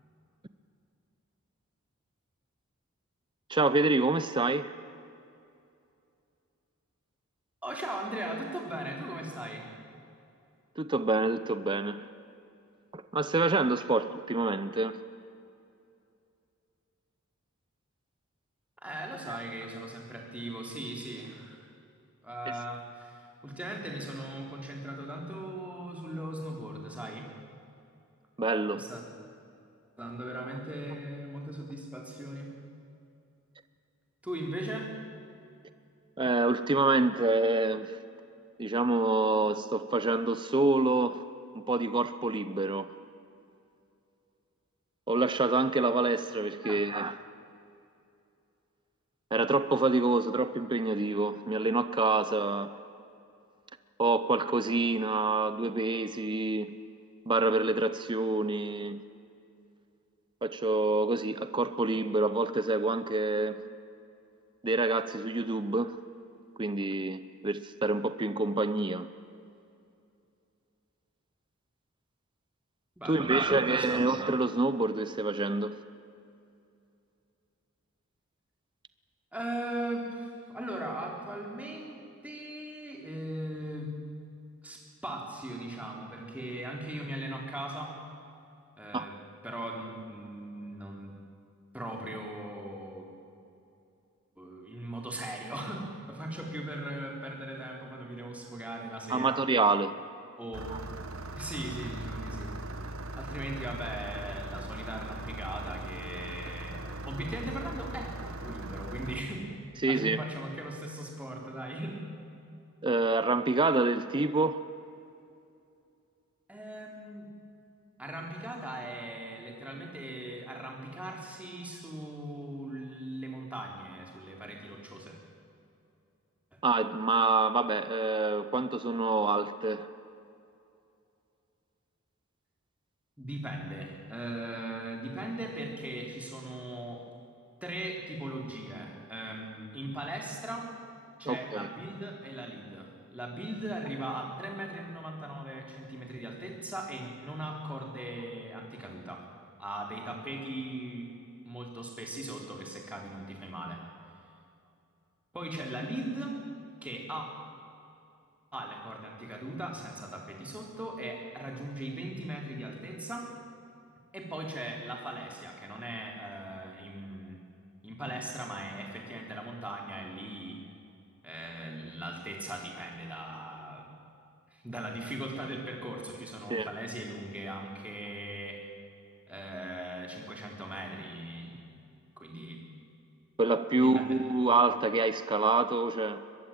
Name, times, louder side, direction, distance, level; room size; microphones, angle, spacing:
voice 1, 3.5-4.7 10.8-12.1 12.9-15.0 19.3-19.4 28.4-28.9 36.2-38.0 38.6-41.2 41.5-42.9 45.1-47.2 49.3-52.8 54.0-56.8 57.3-59.0 60.4-63.6 64.6-66.0 66.6-69.1 73.0-75.8 88.9-89.1 99.1-100.0 109.8-110.2 112.8-114.6 126.6-129.9 141.3-141.7 176.5-176.7 183.4-186.2, right 3 dB, 20° right, 0.7 m, -27 dB
voice 2, 7.6-9.7 18.8-21.7 22.2-27.3 28.7-29.0 30.0-32.5 34.2-34.9 46.6-46.8 73.0-74.1 79.3-84.0 84.6-87.9 88.8-89.2 89.4-91.2 91.7-93.1 94.4-99.4 100.4-100.9 101.4-102.6 103.2-109.5 109.9-112.0 116.5-117.3 118.0-125.1 126.5-126.6 133.2-137.1 137.6-140.7 141.2-149.2 149.6-151.1 151.5-153.8 155.3-156.4 156.8-157.3 158.5-163.3 164.1-167.4 167.8-170.6 171.2-173.9 174.5-178.6 179.3-181.7 182.2-182.6 183.8-184.2, right 1 dB, 5° right, 3.9 m, -39 dB
Engine starting, 100.5-109.2, right 1 dB, 80° right, 1.7 m, -39 dB
22.0 x 22.0 x 8.9 m
head